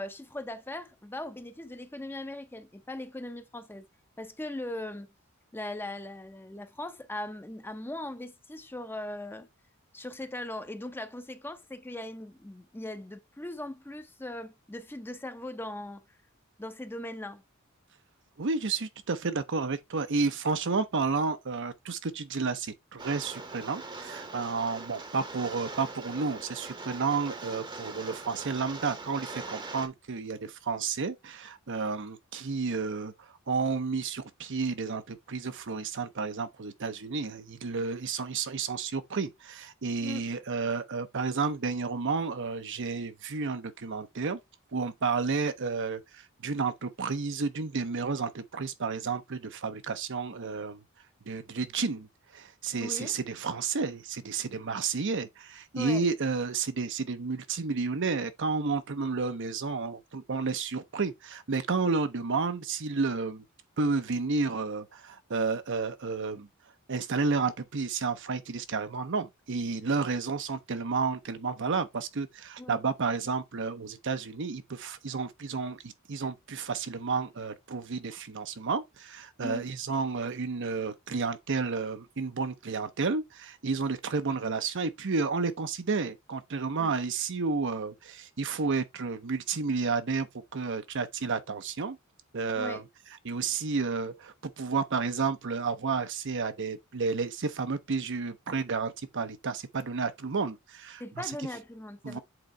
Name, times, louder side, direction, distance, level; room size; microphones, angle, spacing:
voice 1, 0.0-3.9 4.2-5.1 5.5-9.5 9.9-16.0 16.6-17.4 40.0-40.3 52.8-53.2 55.7-56.1 72.6-72.8 79.4-79.6 86.8-86.9 92.5-92.8 101.0-102.2, left 1 dB, 10° left, 0.6 m, -39 dB
voice 2, 18.4-44.4 44.7-50.8 51.3-52.1 52.3-63.4 63.8-66.5 66.9-92.0 92.3-92.8 93.2-101.3 102.0-102.2, right 4 dB, 60° right, 0.7 m, -31 dB
Rain, 23.0-29.9, right 3 dB, 20° right, 0.9 m, -42 dB
7.9 x 3.9 x 3.3 m
head